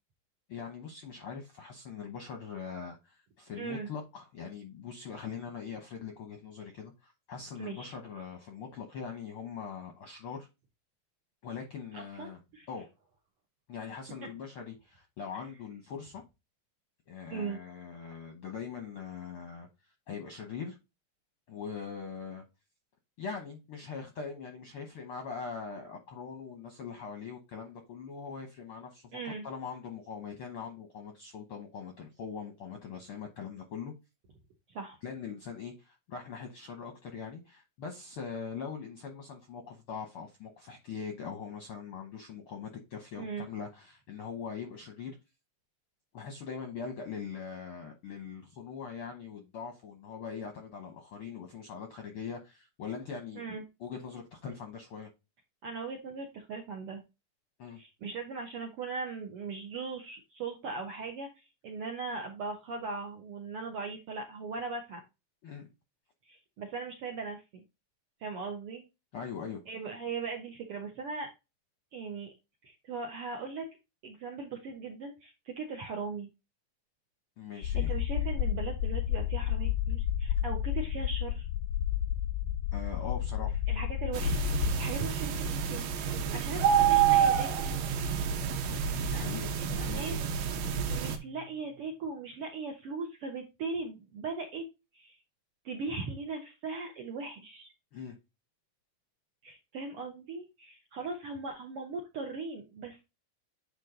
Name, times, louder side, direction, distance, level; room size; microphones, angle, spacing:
voice 1, 0.5-10.5 11.4-12.4 12.7-12.9 13.7-16.2 17.1-20.8 21.5-22.4 23.2-33.9 35.0-45.2 46.1-55.1 57.6-57.8 65.4-65.7 69.1-69.6 77.4-77.9 82.7-83.6 89.1-90.1 97.9-98.2, left 6 dB, 70° left, 1.3 m, -42 dB
voice 2, 3.6-3.9 7.6-7.9 11.9-12.7 15.3-15.4 17.3-17.6 29.1-29.5 34.7-35.0 43.2-43.5 53.4-53.6 55.6-57.0 57.8-65.0 66.2-67.6 68.2-68.8 69.7-71.3 71.9-72.3 72.6-73.7 74.0-76.3 77.6-81.5 83.7-85.9 86.3-87.5 89.6-90.2 90.9-94.6 94.9-95.2 95.6-97.7 99.4-103.0, right 4 dB, 65° right, 1.4 m, -39 dB
sound 1, 77.6-84.7, left 11 dB, 90° left, 2.3 m, -31 dB
sound 2, 84.1-91.2, right 8 dB, 85° right, 2.6 m, -28 dB
sound 3, 87.0-91.9, right 4 dB, 50° right, 1.9 m, -44 dB
9.2 x 3.3 x 3.7 m
omnidirectional pair, 3.9 m